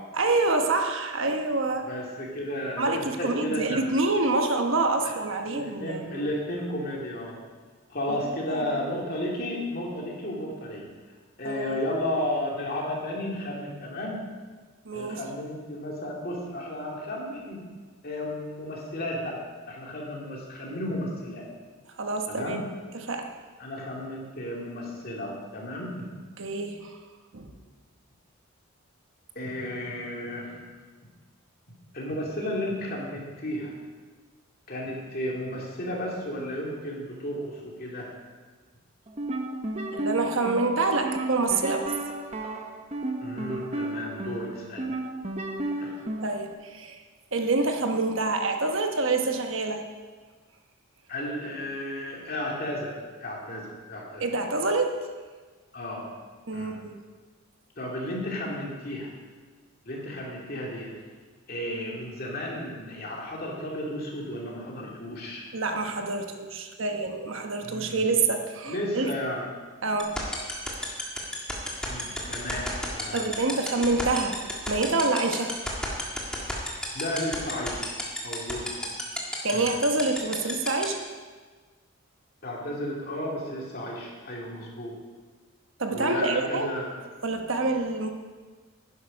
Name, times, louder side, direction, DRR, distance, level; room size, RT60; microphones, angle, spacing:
voice 1, 0.2-1.9 2.8-6.3 8.5-8.6 11.4-11.8 14.8-15.2 22.0-22.6 22.9-23.3 26.4-27.0 27.3-27.5 39.9-41.9 46.2-47.0 47.3-49.8 54.2-55.0 56.5-56.9 65.5-69.1 69.8-70.2 70.5-70.6 73.1-74.4 74.7-75.5 79.4-81.0 85.8-86.7 87.2-88.1, right 3 dB, 65° right, 4 dB, 1.1 m, -27 dB
voice 2, 1.8-3.9 5.0-5.2 5.4-7.4 7.9-10.9 11.4-14.2 14.9-17.6 18.0-19.4 19.7-21.5 22.3-22.6 23.6-26.0 29.3-30.6 31.9-33.7 34.7-38.1 43.2-44.9 45.7-46.0 51.1-52.9 53.2-54.2 55.7-56.1 56.5-56.8 57.8-59.1 59.8-60.9 61.5-65.4 67.6-68.0 68.6-69.5 71.9-73.2 76.9-77.9 78.2-78.7 79.5-79.7 82.4-85.0 85.9-86.9, left 1 dB, 45° left, -2 dB, 2.6 m, -33 dB
sound 1, 39.1-46.5, right 1 dB, 30° right, 0.8 m, -33 dB
sound 2, 70.0-80.8, left 1 dB, 5° left, 1.7 m, -30 dB
11.0 x 10.5 x 5.3 m, 1.4 s
head